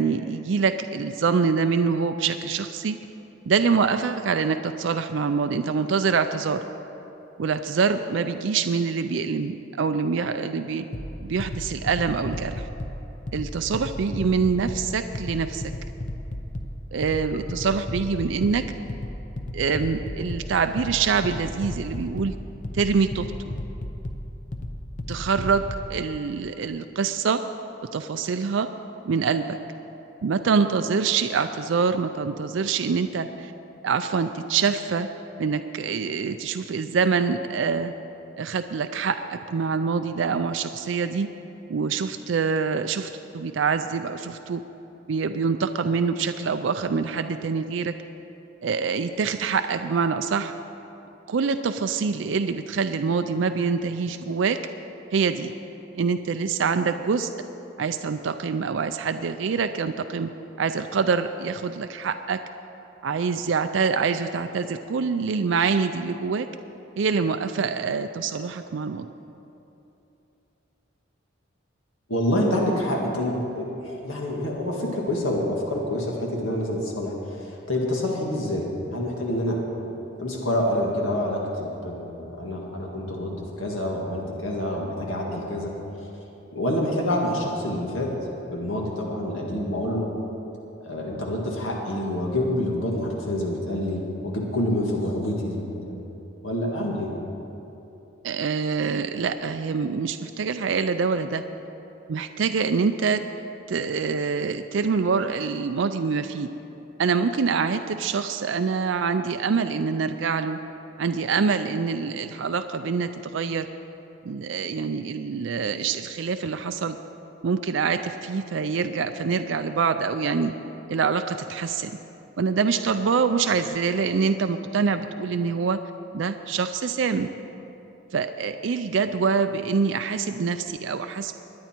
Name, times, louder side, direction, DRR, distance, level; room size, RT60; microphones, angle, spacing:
voice 1, 0.0-3.0 3.5-6.6 7.4-10.9 11.2-12.7 13.3-15.7 16.9-18.6 19.5-22.3 22.7-23.6 25.1-27.4 27.9-28.7 29.1-29.6 30.2-33.5 33.8-35.1 35.4-37.9 38.4-41.3 41.7-44.6 45.1-47.9 48.6-50.5 51.3-54.6 55.1-55.5 56.0-57.3 57.8-60.3 60.6-62.4 63.0-66.5 67.0-69.1 98.2-101.4 102.1-103.2 103.7-106.5 107.0-110.6 111.0-113.7 114.2-117.0 117.4-120.5 120.9-121.9 122.4-125.8 126.1-127.3 128.1-131.3, right 5 dB, 70° right, 8 dB, 0.4 m, -25 dB
sound 1, 10.9-25.9, left 1 dB, 40° left, 0.8 m, -34 dB
voice 2, 72.1-79.6 80.2-85.7 86.5-88.1 88.5-90.1 90.8-96.0 96.4-97.1, left 1 dB, 85° left, -1 dB, 1.9 m, -27 dB
21.5 x 9.5 x 4.5 m, 3.0 s
head